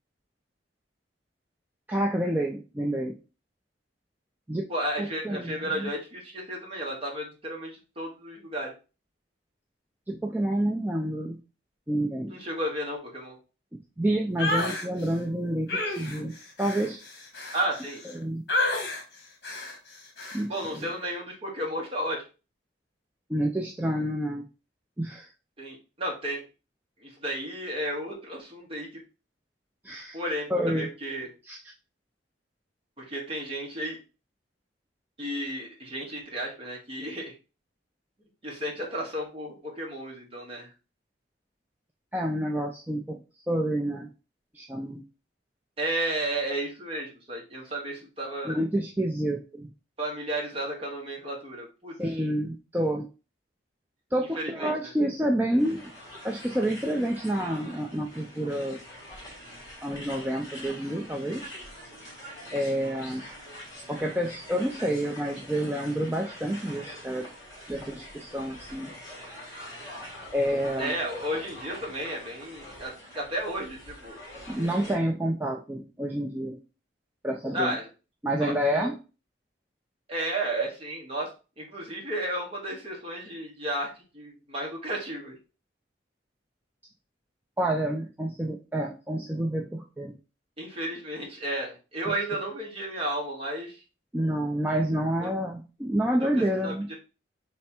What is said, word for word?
Caraca, lembrei, lembrei. De Pô, a enfe- a enfermeira Pokémon. Joy é difícil de esquecer também. Ela tava literalmente em todos os lugares. De Pokémon eu não lembro de Tu ninguém. não chegou a ver, não, Pokémon? Vi, mas eu não tô lembrando de ninguém que eu vi. Talvez. Ah, sim. Bom, não sendo nenhum dos Pokémons, tá ótimo. Muito estranho, né? Tem. Não, tem. Isso daí é outro assunto aí que polêmico também, Foi. porque, porque tem gente aí que. Gente, entre aspas, né? Que, que sente atração por Pokémons, então, né? É um negócio um pouco furry, né? Chama. É, é, é isso mesmo. Só que eu não sabia se tu tava Muito esquisito. familiarizada com a nomenclatura. Putz, Sim, tô. Tô porque eu infelizmente, acho né? que isso é bem. Acho que isso é bem presente na, na, na cultura anos noventa, dois mil, talvez. É, qualquer pessoa, eu não sei, mas eu lembro bastante disso, cara, dessa discussão, assim. É, hoje em dia também é bem. Até hoje, tipo. Não tenho contato hoje em dia pra saber. Ah, Mas ainda nossa. é? É, é sim, nossa. Inclusive é uma das sessões de, de arte que mais lucrativas. Olha, consigo, é, consigo ver por quê. Infelizmente, é. Eu ainda não vendi a minha alma, mas Não, mas não tô, é, não é tô doideira, precisando né? pedir.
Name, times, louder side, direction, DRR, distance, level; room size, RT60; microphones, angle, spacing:
voice 1, 1.9-3.1 4.5-4.7 5.0-5.9 10.1-11.4 11.9-12.3 14.0-16.3 16.6-17.0 18.1-18.4 19.4-19.6 20.3-20.9 23.3-24.4 25.0-25.3 29.8-30.2 30.5-30.9 31.5-31.6 42.1-43.2 43.5-44.1 44.5-45.0 48.5-49.7 52.0-53.1 54.1-55.9 56.2-58.8 59.8-61.5 62.5-63.2 63.9-67.3 67.7-68.9 70.3-70.9 74.5-76.6 77.2-77.8 78.2-79.0 87.6-90.1 94.1-96.9, right 1 dB, 10° right, 0 dB, 0.4 m, -28 dB
voice 2, 4.7-8.7 12.3-13.4 17.5-18.0 20.5-22.2 25.6-26.4 27.0-29.0 30.1-31.3 33.0-34.0 35.2-37.3 38.4-40.7 45.8-48.6 50.0-52.0 54.3-54.9 70.8-74.2 77.5-77.9 78.4-78.9 80.1-81.3 81.6-85.4 90.6-93.8 95.2-95.3 96.2-96.9, right 1 dB, 30° right, -2 dB, 1.3 m, -33 dB
sound 1, 14.4-14.9 15.7-18.1 18.5-19.0 19.4-19.8 20.2-20.4, left 2 dB, 55° left, 1.2 m, -30 dB
sound 2, 55.6-75.0, equal, 20° left, 2.0 m, -44 dB
3.4 x 3.3 x 4.3 m, 0.32 s
head